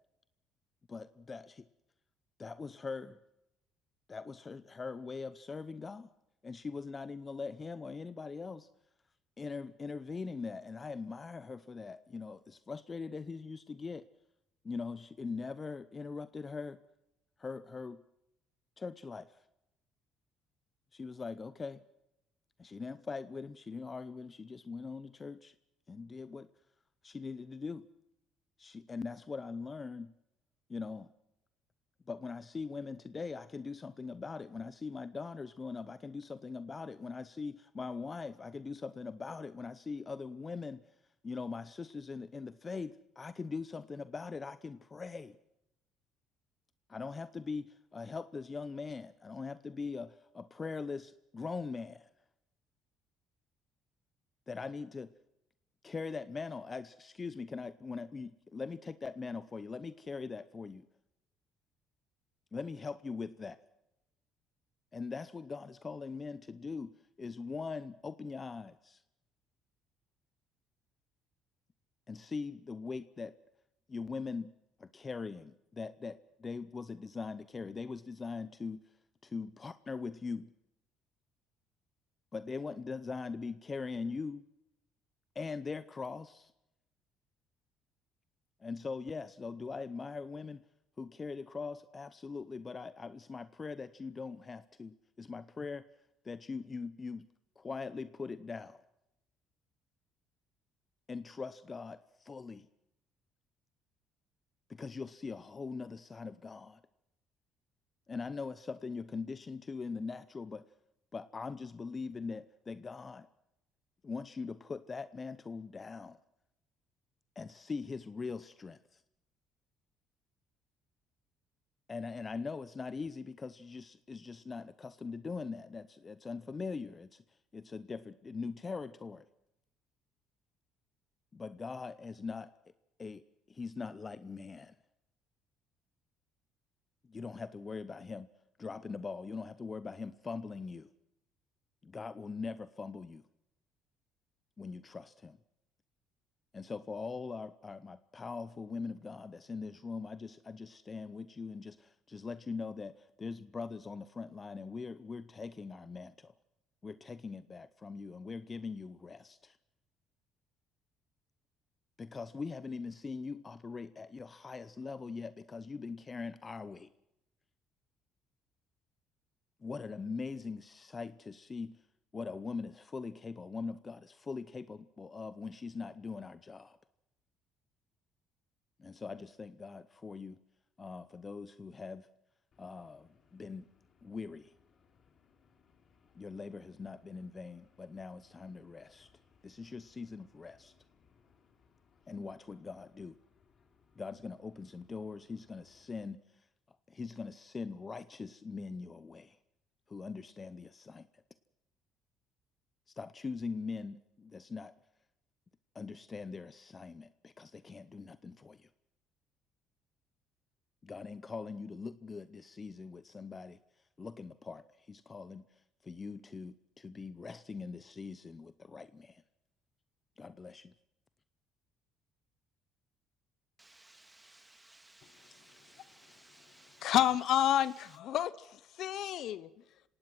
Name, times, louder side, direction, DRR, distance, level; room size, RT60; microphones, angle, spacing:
voice 1, 0.9-1.7 2.4-3.2 4.1-6.1 6.4-8.7 9.4-14.1 14.6-16.8 17.4-18.0 18.8-19.4 20.9-21.8 22.6-25.5 25.9-26.5 27.0-27.9 28.6-30.1 30.7-31.1 32.1-40.8 41.2-45.4 46.9-52.1 54.5-55.1 55.8-60.9 62.5-63.6 64.9-66.9 67.2-69.0 72.1-73.3 73.9-74.5 74.8-78.8 79.2-80.5 82.3-84.4 85.3-86.5 88.6-90.6 91.0-95.9 96.2-97.3 97.6-98.8 101.1-102.7 104.7-106.8 108.1-110.7 111.1-113.3 114.0-116.2 117.4-119.0 121.9-127.2 127.5-129.3 131.3-132.5 133.0-134.7 137.1-138.3 138.6-140.9 141.8-143.2 144.6-145.4 146.5-156.3 156.8-159.6 162.0-166.9 169.6-171.8 172.1-176.8 178.8-180.4 180.8-182.1 182.6-183.7 184.0-184.5 186.1-189.1 189.4-190.7 192.1-193.2 194.0-196.5 196.9-199.4 199.9-201.1 202.9-204.7 205.7-208.7 210.8-213.6 214.0-215.4 215.8-219.2 220.2-220.7, left 4 dB, 30° left, 15 dB, 0.7 m, -42 dB
inside a car driving on german highway, 182.5-196.0, left 6 dB, 50° left, 3.1 m, -69 dB
voice 2, 223.6-228.0, right 2 dB, 15° right, 8 dB, 2.8 m, -60 dB
voice 3, 226.8-229.8, left 12 dB, 65° left, 17 dB, 0.7 m, -30 dB
25.5 x 18.0 x 6.1 m, 0.86 s
supercardioid pair, 75°, 0 cm